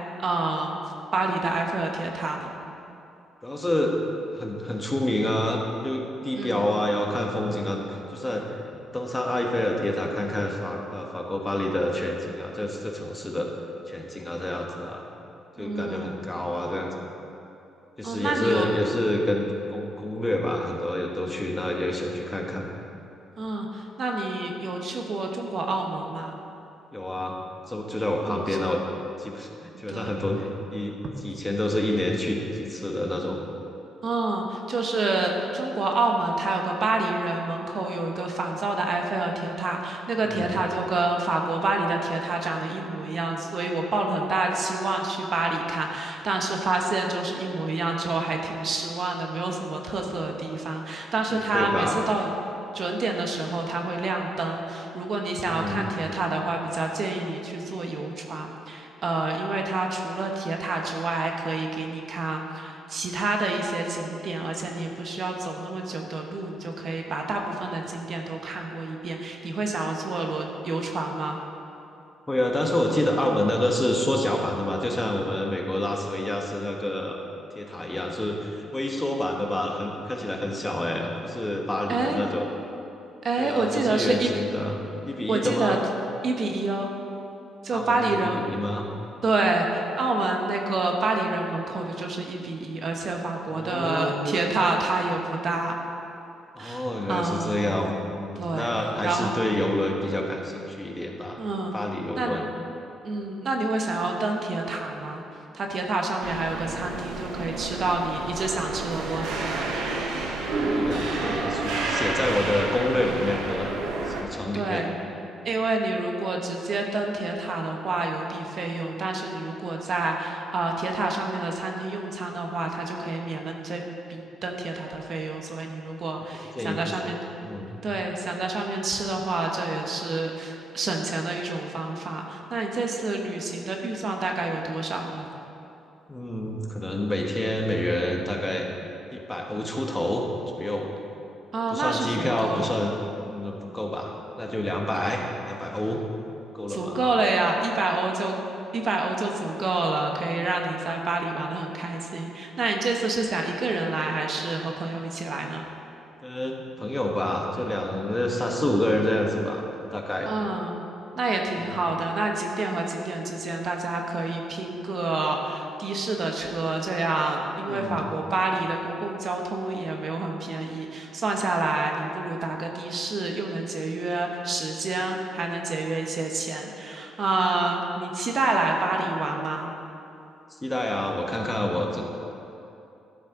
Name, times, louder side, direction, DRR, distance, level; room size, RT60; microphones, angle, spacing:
voice 1, 0.2-0.8 1.1-2.6 6.3-6.7 15.6-16.1 18.0-18.7 23.4-26.3 28.3-28.4 29.9-30.1 34.0-52.3 52.7-71.4 81.9-82.2 83.2-84.3 85.3-85.8 86.2-86.9 87.6-88.4 89.2-95.7 96.6-97.6 98.4-98.7 99.0-99.4 101.4-101.8 102.1-102.4 103.0-105.2 105.5-109.7 114.5-114.9 115.4-123.8 124.1-127.2 127.8-135.3 141.5-142.7 146.7-148.4 148.7-155.6 160.3-160.8 161.2-179.7, right 2 dB, 50° right, 2 dB, 1.1 m, -28 dB
voice 2, 3.4-4.0 4.3-8.6 8.9-13.5 13.9-15.1 15.6-16.9 18.0-22.7 26.9-27.4 27.7-28.8 29.2-33.4 40.2-40.6 51.3-52.0 55.4-55.9 72.3-77.2 77.5-82.5 83.4-84.8 85.0-85.8 87.7-88.9 93.5-94.4 96.5-101.4 101.7-102.5 110.6-113.7 114.0-114.9 126.6-127.1 127.4-127.8 136.1-138.7 139.1-140.3 140.6-140.9 141.7-142.9 143.3-146.0 146.5-147.0 156.2-159.6 159.9-160.3 161.6-161.7 167.7-168.1 180.6-182.0, left 1 dB, 15° left, 1 dB, 1.3 m, -28 dB
sound 1, 106.2-114.2, right 3 dB, 90° right, 1.0 m, -30 dB
12.5 x 7.4 x 3.8 m, 2.8 s
cardioid pair, 90°, 0 cm